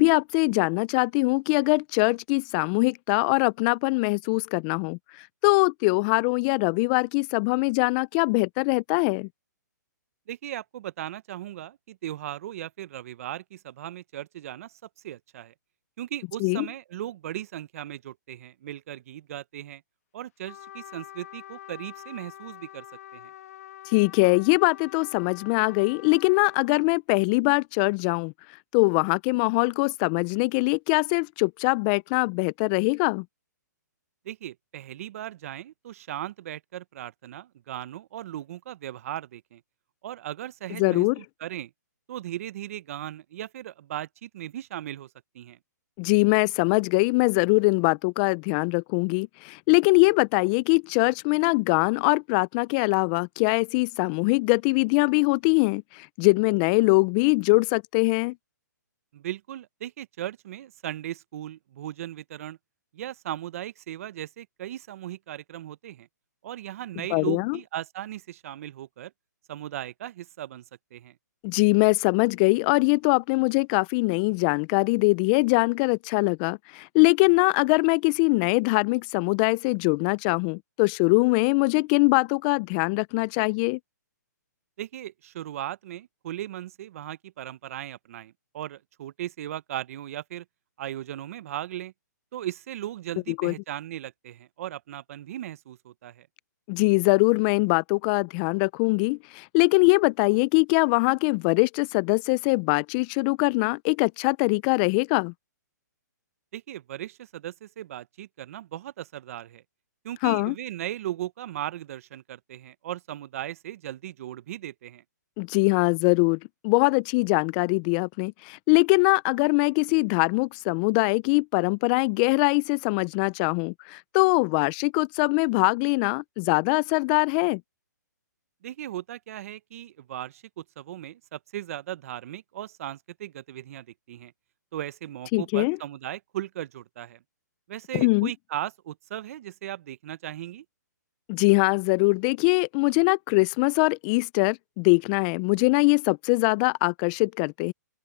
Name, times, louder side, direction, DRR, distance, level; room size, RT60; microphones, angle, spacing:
voice 1, 0.0-9.3 16.4-16.7 23.9-28.3 28.7-33.2 40.8-41.2 46.0-58.3 67.1-67.6 71.4-83.8 93.4-93.5 96.7-105.3 110.2-110.5 115.4-116.4 116.6-127.6 135.3-135.8 137.9-138.3 141.3-147.7, left 28 dB, 30° left, 0.5 m, -22 dB
voice 2, 10.3-14.7 15.0-15.5 16.0-19.8 20.1-22.8 23.1-23.3 34.2-39.6 40.0-41.7 42.1-45.1 45.3-45.6 59.1-62.6 62.9-66.1 66.4-69.1 69.5-70.6 70.9-71.2 84.8-90.4 90.8-91.9 92.3-96.3 106.5-109.6 110.0-115.0 128.6-134.3 134.7-137.2 137.7-140.6, right 12 dB, 50° right, 1.0 m, -37 dB
Trumpet, 20.4-26.7, left 12 dB, 50° left, 1.7 m, -45 dB
open air
hypercardioid pair, 140°, 10 cm